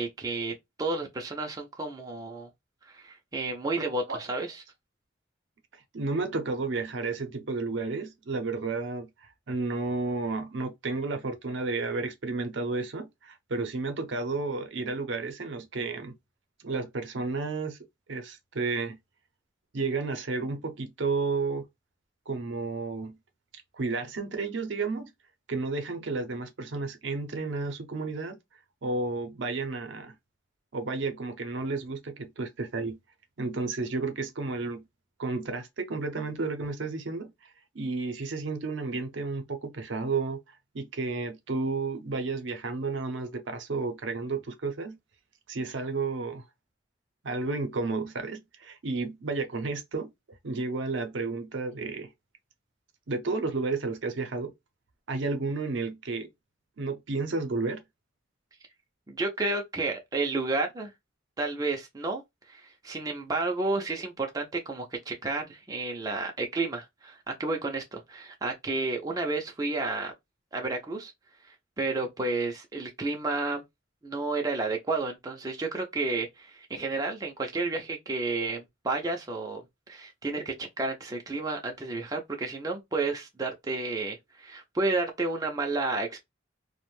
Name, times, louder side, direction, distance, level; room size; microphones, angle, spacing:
voice 1, 0.0-2.5 2.8-4.6 59.1-60.9 61.4-62.2 62.5-70.1 70.5-71.1 71.4-73.6 74.0-86.2, right 3 dB, 20° right, 0.4 m, -31 dB
voice 2, 5.7-16.2 16.6-17.8 18.1-19.0 19.7-21.7 22.3-23.2 23.7-25.1 25.5-28.4 28.8-30.1 30.7-33.0 33.4-34.9 35.2-40.4 40.7-45.0 45.5-46.4 47.2-50.1 50.4-52.1 53.1-54.5 55.1-56.3 56.8-57.8, right 3 dB, 70° right, 0.6 m, -32 dB
2.4 x 2.1 x 3.0 m
head